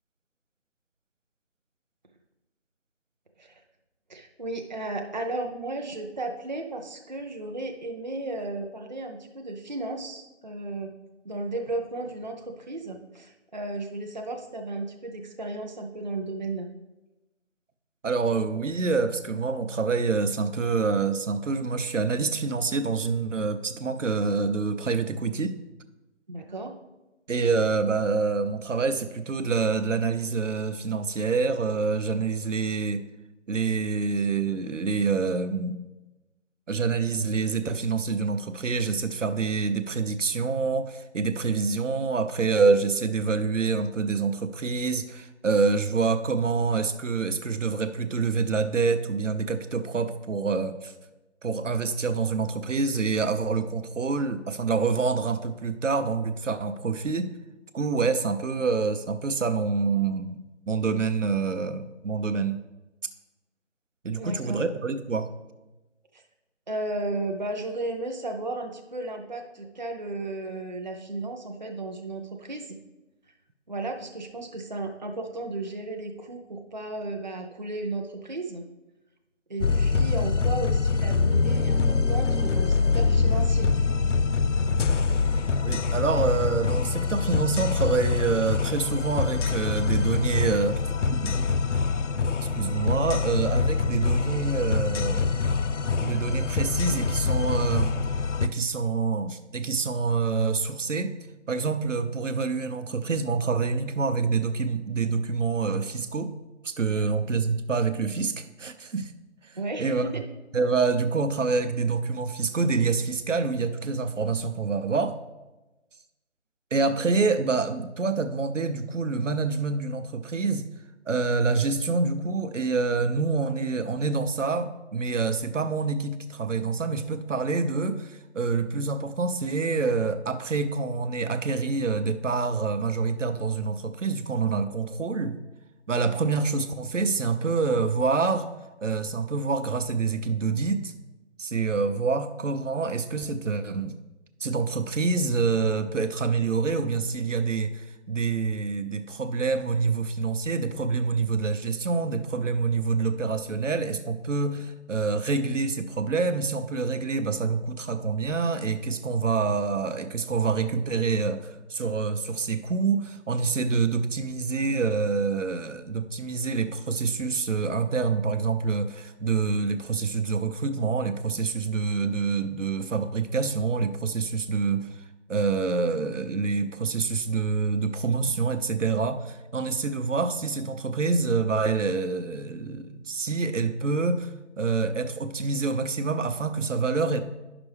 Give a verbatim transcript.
Oui, heu, alors moi je t'appelais parce que j'aurais aimé, heu, parler un petit peu de finances, heu, dans le développement d'une entreprise. Heu, je voulais savoir si tu avais un petit peu d'expérience un peu dans le domaine? Alors euh, oui, euh, parce que moi mon travail euh, c'est un peu, euh, c'est un peu, moi je suis analyste financier dans une euh, petite banque euh, de private equity D'accord. et euh, bah, euh, mon travail c'est plutôt de la, de l'analyse euh, financière. Euh, j'analyse les les les euh, j'analyse les états financiers d'une entreprise, j'essaie de faire des, des prédictions et des prévisions. Après, euh, j'essaie d'évaluer un peu des entreprises. Euh, je vois comment est-ce que est-ce que je devrais plutôt lever de la dette ou bien des capitaux propres pour euh, pour investir dans une entreprise et avoir le contrôle afin de la revendre un peu plus tard dans le but de faire un profit. Du coup, ouais, c'est un peu euh, c'est un peu ça mon mon domaine euh, mon domaine. Et du coup, tu D'accord. voudrais parler de quoi? Heu, bah, j'aurais aimé savoir un petit peu l'impact qu'a le la finance, en fait, dans une entreprise. Voilà, parce que je pense que c'est im important de gérer les coûts pour pas, heu, bah, couler une entreprise. Et puis en quoi aussi l'avenir est important du dans le secteur financier. Oui, alors euh, dans le secteur financier, on travaille euh, très souvent avec euh, des données, euh, excuse-moi, euh, avec des données, euh, des données précises et qui sont euh, et qui sont et qui sont euh, sourcées. Par exemple, pour évaluer une entreprise, ben, on travaille uniquement avec des docu- des documents euh, fiscaux parce que on plaisante pas avec le fisc. Et, Ouais. voilà. Et bah, du coup, on travaille avec des documents fiscaux, des liasses fiscales où il y a toutes les informations qu'on va avoir. Et après, bah, toi, tu as demandé du coup le management d'une entreprise, euh, la gestion du coup, et euh, nous, on est, on est dans ça, mais euh, c'est pas mon équipe qui travaille dans ça, mais je peux te parler de, euh, le plus important, c'est euh, après quand on est acquéri euh, des parts euh, majoritaires dans une entreprise, du coup, on en a le contrôle, bah, la première chose qu'on fait, c'est un peu euh, voir, euh, c'est un peu voir grâce à des équipes d'audit, c'est euh, voir comment est-ce que cette, euh, cette entreprise euh, peut être améliorée ou bien s'il y a des, des, des problèmes au niveau financier, des problèmes au niveau de la gestion, des problèmes au niveau de l'opérationnel, est-ce qu'on peut euh, régler ces problèmes? Et si on peut les régler, bah, ça nous coûtera combien? Et qu'est-ce qu'on va, et qu'est-ce qu'on va récupérer euh, sur, euh, sur ces coûts? On essaie de, d'optimiser, euh, d'optimiser les processus euh, internes, par exemple, de, les processus de recrutement, les processus de, de, de fabrication, les processus de, euh, les processus de, de promotion, et cetera. Et on essaie de voir si cette entreprise, euh, bah, elle, euh, si elle peut euh, être optimisée au maximum afin que sa valeur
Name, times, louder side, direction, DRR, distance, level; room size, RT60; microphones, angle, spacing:
voice 1, 4.1-10.9 11.2-16.7 26.3-26.7 64.1-64.6 66.1-66.2 66.7-72.8 73.7-78.6 79.5-83.7 106.9-107.1 109.6-110.1, right 2 dB, 40° right, 2 dB, 0.5 m, -34 dB
voice 2, 18.0-25.6 27.3-33.0 33.5-35.8 36.7-50.9 51.4-57.3 57.7-62.6 64.0-65.3 85.6-90.8 91.1-91.5 92.6-95.3 96.0-98.0 98.4-101.1 101.5-106.4 106.6-109.1 109.5-110.2 110.5-115.2 116.7-120.6 121.1-135.4 135.9-138.5 138.8-140.9 141.4-144.0 144.4-175.0 175.3-184.3 184.6-187.2, right 4 dB, 85° right, 9 dB, 0.8 m, -26 dB
sound 1, 79.6-98.5, left 4 dB, 75° left, 0.5 m, -25 dB
9.8 x 6.0 x 3.3 m, 1.1 s
figure-of-eight pair, 165°, 36 cm